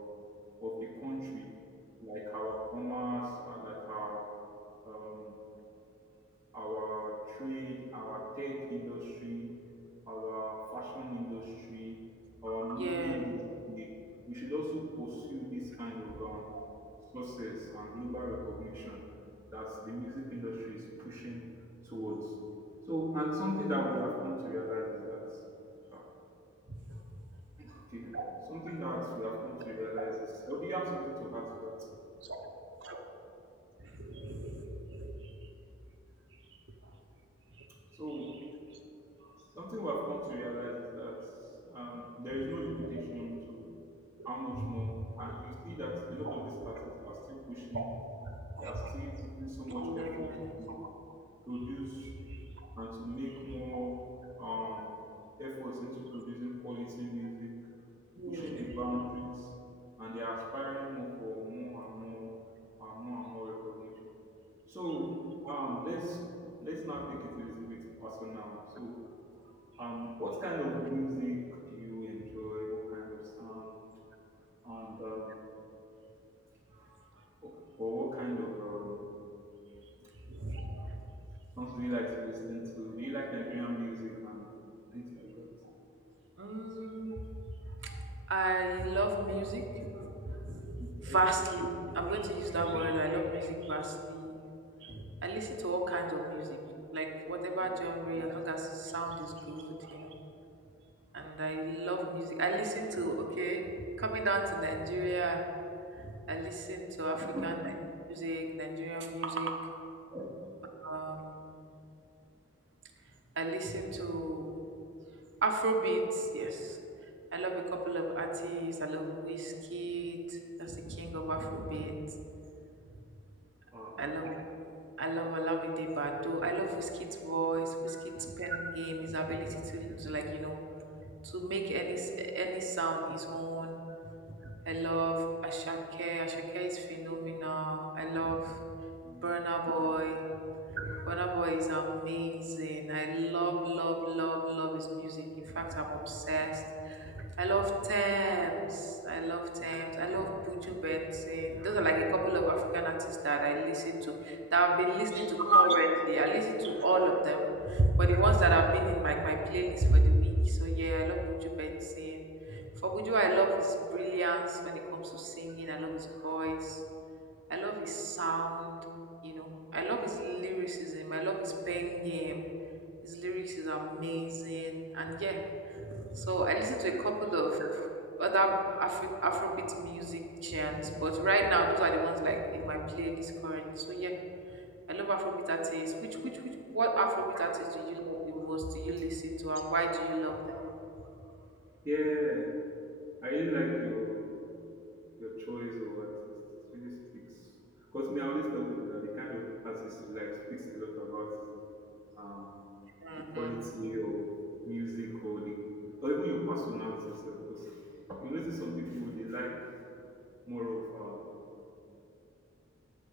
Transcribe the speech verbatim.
of the country, like our commerce, uh, like our um, our trade, our tech industry, our fashion industry, our movie industry. We should also pursue this kind of um, success and global recognition that the music industry is pushing towards. So, and something that we have come to realize is that, ah, okay, something that we have come to realize is, oh, do you have something to add to that? So, something we have come to realize is that um, there is no limitation to how much more, and you see that a lot of these artists are still pushing, they are still putting so much effort to produce and to make more um, efforts into producing quality music, pushing the boundaries, and they are aspiring more for more and more and more and more recognition. So um, let's let's now take it a little bit personal. So um, what kind of music do you enjoy? What kind of sound? And um, or what kind of um, songs do you like to listen to? Do you like Nigerian music and things like that? Mm, I love music vastly. I'm going to use that word. I love music vastly. I listen to all kinds of music, like whatever genre, as long as the sound is good, you know. And I love music. I listen to, okay, coming down to Nigeria, I listen to African Ni- music, Nigerian music. Um, I listen to Afrobeats, yes. I love a couple of artists. I love Wizkid, that's the king of Afrobeats. I Wow. love I love Olamide Bado. I love Wizkid's voice, Wizkid's pen game, his ability to, to like, you know, to make any s- any sound his own. I love Ashake. Ashake is phenomenal. I love Burna Boy. Burna Boy is amazing. I love, love, love, love his music. In fact, I'm obsessed. I love Thames. I love Thames. I love Buju Benson. Those are like a couple of African artists that I listen to, that I've been listening to currently. I listen to all of them, but the ones that have been in my, my playlist for the week. So yeah, I love Buju Benson. For Buju, I love his brilliance when it comes to singing. I love his voice. I love his sound, you know. I love his lyricism. I love his pen game. His lyrics is amazing. And yeah, so I listen to a couple of other Afro Afrobeat music chants, but right now those are the ones like in my playlist currently. So yeah, I love Afrobeat artists. Which which which what Afrobeat artists do you love the most? Do you listen to and why do you love them? Yeah, I really like your your choice of artist. It really speaks. Because me, I always tell people that the kind of artist you like speaks a lot about um, the quality of music or the or even your personality. Because you notice some people they like more of um,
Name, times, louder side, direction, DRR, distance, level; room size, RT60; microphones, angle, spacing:
voice 1, 0.6-1.5 2.0-4.2 4.8-5.4 6.5-9.5 10.1-12.0 12.4-13.4 13.7-13.9 14.3-16.5 17.1-19.0 19.5-21.4 21.8-22.3 22.8-25.4 25.9-26.1 27.6-28.2 28.5-31.8 37.9-38.3 39.5-41.2 41.6-43.7 44.2-47.9 48.6-50.3 50.6-50.8 51.5-52.1 52.8-54.0 54.4-54.9 55.4-57.5 58.3-59.5 60.0-62.3 62.8-63.9 64.7-65.1 65.4-66.2 66.6-69.0 69.8-73.9 74.6-75.5 76.7-77.0 77.4-79.0 81.6-84.5 84.9-85.5 90.8-91.2 92.7-92.8 97.6-97.8 107.1-107.5 110.1-110.3 123.7-124.0 127.9-128.0 139.0-139.2 149.6-149.7 154.9-155.2 191.8-192.5 193.2-194.3 195.2-196.4 196.7-197.5 197.9-201.3 202.2-202.5 203.2-204.3 204.6-205.6 206.0-209.8 210.5-211.2, equal, 15° right, -4 dB, 1.2 m, -38 dB
voice 2, 12.6-13.2 16.5-16.6 28.1-28.3 32.3-32.5 32.8-33.0 33.8-34.7 34.9-35.1 37.6-37.7 43.0-43.1 46.2-46.3 46.6-46.8 47.7-47.9 48.6-48.9 49.7-50.5 52.3-52.5 58.2-58.6 74.8-74.9 80.3-81.0 86.4-87.2 87.8-90.7 91.0-94.4 94.8-96.6 96.9-100.2 101.1-103.6 104.0-105.4 106.0-107.7 108.1-109.7 110.8-111.5 113.4-114.5 115.4-116.8 117.3-121.9 124.0-124.4 125.0-130.6 131.2-133.8 134.3-138.6 139.2-140.2 140.7-166.8 167.5-168.8 169.2-172.4 173.0-175.4 175.7-177.9 178.2-184.1 184.9-190.7 203.0-203.5, right 2 dB, 65° right, 4 dB, 1.0 m, -32 dB
13.0 x 4.4 x 8.1 m, 2.7 s
head